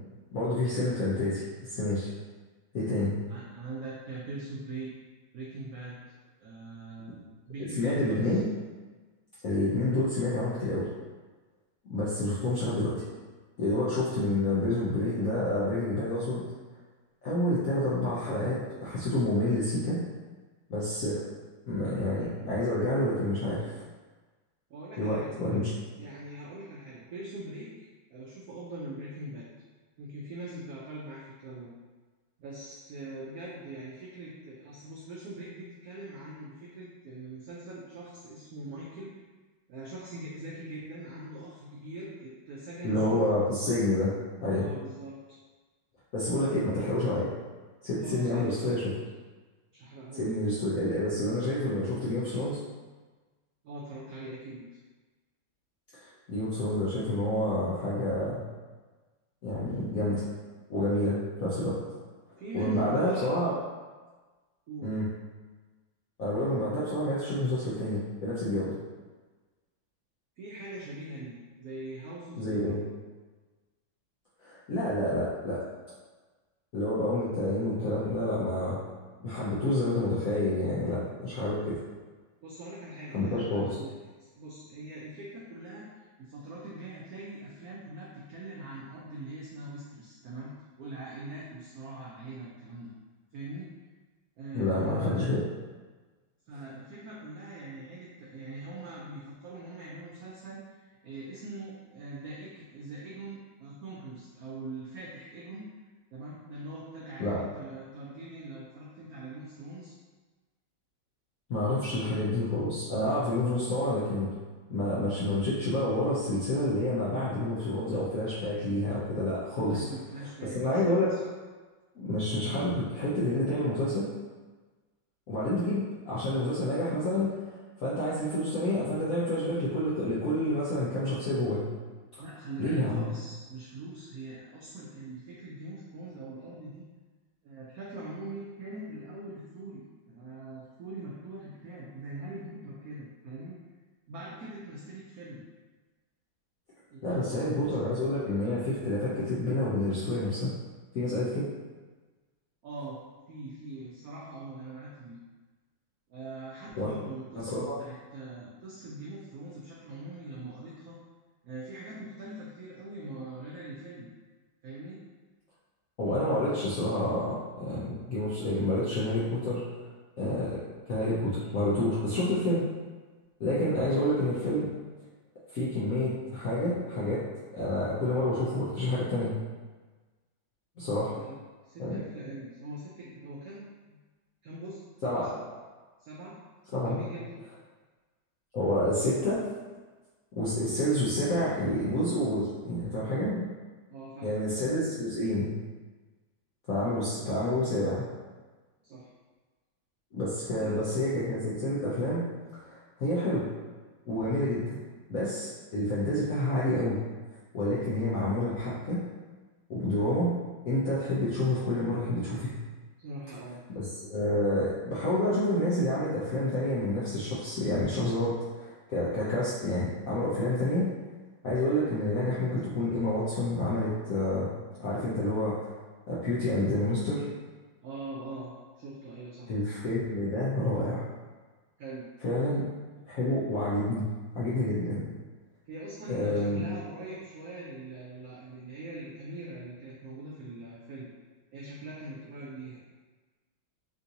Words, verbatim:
برضه في سنة فانتازي بس ماشي. ايه تاني؟ ع- عندك بيرسون بريك، بريكنج باد، آه بيكي سمعت الاتنين. بلايندرز. الاتنين دول سمعت عنهم كتير قوي، بس ما شفتهمش لحد دلوقتي. يا دوبك شفت من بريزون بريك ده، بريكنج باد اقصد، اول تلات اربع حلقات حسيته ممل سيكا. بس ما يعني عايز ارجع له لكن مش عارف واقول لك على حاجه، الوقت ولا مش. يعني هقول لك على حاجه، بيرسون بريك بشوفه افضل من بريكنج باد. يمكن في ناس بتعترض معايا في الكلام ده، بس آه، بجد يعني فكره. اصل بص، بيرسون بريك دي بتتكلم عن فكره ان المسلسل شخص اسمه مايكل، آه، شخص ج- ذكي جدا، عنده اخ كبير اتسجن اللي ظلم. هو في السجن ده؟ ايوه. اه بالظبط. بس بقول لك ايه، ما تحرقوش عليا. سيب سيبني خلاص اعمل ماشي ستوري اشوفه. خلاص، مش هحرقهولك. سيبني ستوري. بس اللي انا شايفه ان شفت جيم اوف ثرونز. اه اتفرجت عليه اكيد. جيم اوف ثرونز انا شايف ان هو حاجه يعني جامده وجميله في نفس الوقت. في ومن منه بعدها بقى. بصراحه. قول. امم انا بقول لك من بعدها بصراحه ما عرفتش اشوف مسلسل تاني بنفس الجوده. في حاجه شبيهه ليه زي هاوس اوف زي ايه؟ دراجون. لا لا لا لا. اللي هو بقى ام التنانين والكلام ده، لا ما ما حبيتوش زي ما انت متخيل يعني. لا مش حابب كده. بص هقول لك على حاجه، حبيتهاش انت خالص. بص هي الفكره كلها. الفترات الجايه هتلاقي الافلام كلها بتتكلم عن ارض اللي هي اسمها ويستروس، تمام، والعائلات والصراع على العيله والكلام ده، فاهمني؟ لا ما خدتش آه. بالي. فالفكره كلها يعني عيله، يعني هم بيفكروا ان هم يعملوا مسلسل آه اسمه ذا إيج ذا ايجون كونكرست، او الفاتح ايجون، تمام، ده اللي هو تبع لا عائله آه، تارجيريان، لو اتفرجت انت على جيم اوف ثرونز. ما اعرفش الحاجات دي خالص. انا اعرف جيم اوف ثرونز طبعا، لكن ما مش ما مشيتش بقى ورا السلسله اللي هي ما بعد جيم اوف ثرونز او فلاش باك ليها او كده، لا خالص. ايوه فلاش بس انا باك عايز اقول لك، بالظبط. مش مش حابب حته ان انت تعمل مسلسل وبعدين تجيب عشان المسلسل نجح مثلا، فانت عايز تجيب فلوس تانية، فانت تعمل فلاش باك لكل لكل مثلا كام شخصيه جواه. لا خلي ليه بالك يا عم؟ خالص، مش فلوس، هي اصلا الفكره جيم اوف ثرونز او الارض دي آه، بشكل عمومي كانت الاول ستوري، آه، ستوري مكتوبه في كتاب زي هاري بوتر كده، فاهمني؟ بعد كده اتمثلت فيلم. لا بس هاري القصه بوتر عايز اقول لك ان هي في اختلافات كتير بينها وبين الستوري نفسها. في ناس قالت كده. اه في في الصراحه، اه انا معاك في دي. آه حتى وانا برضو القصة صراحه. بتاعت آه قصة جيم اوف ثرونز بشكل عمومي لما قريتها، آه في حاجات مختلفة كتير قوي ما غير الفيلم، فاهمني؟ هو انا ما قريتش صراحه يعني جيم اوف، ما قريتش هاري بوتر. آه كهاري بوتر ما قريتوش بس شفت الفيلم. لكن عايز اقول لك ان الفيلم فيه كميه حاجه حاجات، انا كل مره بشوفه بكتشف حاجه تانية بصراحه. هو ست فاهم؟ أجزاء ال- هو ست أج- هو كام كام جزء؟ سبعه. سبعة. سبعه. جميل جدا. هو الستة والسادس والسابع جزء وجزء، يعني فاهم حاجة؟ اه يعني فاهمك. السادس جزئين، فعملوا فعملوا سابع. صح. بس ك... هو بس هي ك- كسلسلة أفلام هي حلوة وجميلة جدا، بس الفانتازي بتاعها عالي قوي. ولكن هي معمولة بحبكة وبدراما انت تحب تشوفها في كل مرة تحب تشوف فيها. بصراحة اه. بس أه بحاول بقى اشوف الناس اللي عملت افلام تانية من نفس الشخص، يعني الشخص دوت ك- ككاست يعني عملوا افلام تانية. عايز اقول لك ان اللي نجح ممكن تكون ايما واتسون عملت أه عارف انت اللي هو بيوتي اند ذا مونستر. اه اه شفته، ايوه صح. الفيلم ده رائع حلو. فعلا. حلو وعجبني، عجبني جدا. هي اصلا أه شكلها قريب شويه لل... لل... اللي هي الاميره اللي كانت موجوده في الفيلم، هي شكلها كانت قريب ليها.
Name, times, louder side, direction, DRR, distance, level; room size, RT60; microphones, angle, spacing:
voice 1, 0.3-1.4 1.7-2.1 2.7-3.1 7.8-8.4 9.4-10.9 11.8-13.0 13.6-16.4 17.2-20.0 20.7-21.2 21.6-23.8 25.0-25.7 42.8-44.1 44.4-44.7 46.1-47.3 47.8-48.8 50.1-52.6 55.9-58.4 59.4-60.2 60.7-61.8 62.5-63.5 64.8-65.1 66.2-68.7 72.4-72.8 74.4-75.6 76.7-78.8 79.2-81.8 83.1-83.8 94.5-95.4 107.2-107.4 111.5-114.3 114.7-119.9 120.5-121.1 122.0-124.1 125.3-131.6 132.6-133.0 147.0-150.5 150.9-151.5 156.7-156.9 157.3-157.8 166.0-169.6 170.2-170.6 170.9-172.6 173.4-174.7 175.5-177.2 177.5-179.3 180.8-181.1 181.8-182.0 185.0-185.3 186.7-187.0 188.5-189.5 190.3-193.5 194.2-195.5 196.7-198.1 200.1-202.2 202.6-203.5 204.1-204.8 205.1-207.0 207.5-209.0 209.7-210.3 210.7-212.5 213.7-220.9 221.4-224.5 224.8-225.7 226.1-227.3 229.5-231.0 232.2-232.6 233.1-234.0 234.3-235.0 236.1-236.6, left 1 dB, 75° left, -9 dB, 0.7 m, -29 dB
voice 2, 3.3-4.9 5.3-6.0 6.4-8.4 24.7-25.7 26.0-27.8 28.1-29.5 30.0-31.7 32.4-39.1 39.7-43.3 44.6-45.4 46.3-46.6 48.0-48.9 49.7-50.3 53.6-54.8 62.4-63.5 64.7-65.0 70.4-72.8 82.4-83.9 84.2-85.9 86.2-92.9 93.3-93.7 94.4-95.3 96.5-105.7 106.1-109.9 111.6-112.1 119.7-121.2 132.2-136.9 137.4-143.6 144.1-145.4 146.9-147.5 152.6-153.0 153.3-155.2 156.1-161.0 161.4-164.1 164.6-165.0 181.0-181.4 181.6-184.0 184.4-185.4 186.0-186.4 186.8-187.4 193.9-194.4 198.8-199.1 200.5-200.9 213.0-213.6 227.8-229.5 231.8-232.1 232.4-232.7 234.8-235.1 235.7-241.1 241.5-242.8, right 2 dB, 90° right, -5 dB, 0.7 m, -42 dB
3.7 x 2.6 x 2.7 m, 1.3 s
omnidirectional pair, 2.1 m